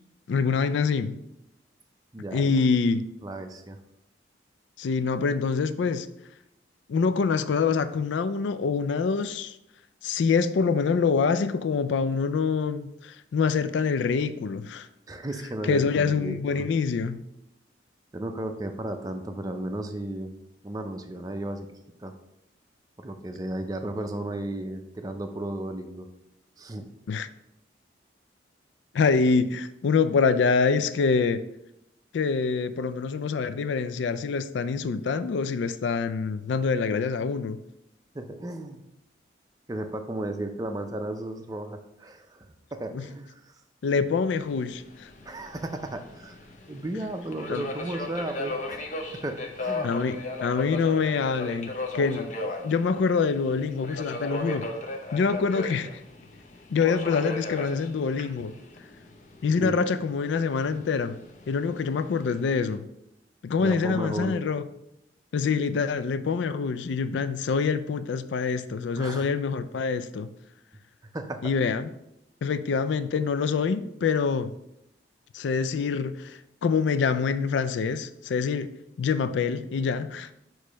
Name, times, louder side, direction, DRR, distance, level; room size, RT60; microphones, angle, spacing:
voice 1, 0.3-1.2 2.3-3.0 4.8-6.1 6.9-9.6 10.0-14.9 15.6-17.2 27.1-27.3 28.9-31.4 32.1-37.6 42.9-43.0 43.8-45.1 47.5-47.7 49.8-52.3 52.6-54.7 55.1-56.0 56.7-58.6 59.4-61.2 61.5-62.9 63.4-64.6 65.3-70.3 71.4-71.9 72.4-74.5 75.3-78.7 79.0-80.3, left 5 dB, 75° left, 12 dB, 0.3 m, -25 dB
voice 2, 2.1-2.6 3.2-3.8 15.1-16.7 18.1-20.3 20.6-21.7 22.0-22.1 23.0-26.1 26.6-26.9 38.1-38.8 39.7-43.4 45.3-46.4 46.7-49.9 59.6-59.8 63.6-64.4 68.9-69.3 71.1-71.5, right 1 dB, 20° right, 5 dB, 0.5 m, -34 dB
Subway metro underground, 44.3-62.7, left 2 dB, 40° left, 0.6 m, -37 dB
6.4 x 3.1 x 5.0 m, 0.82 s
head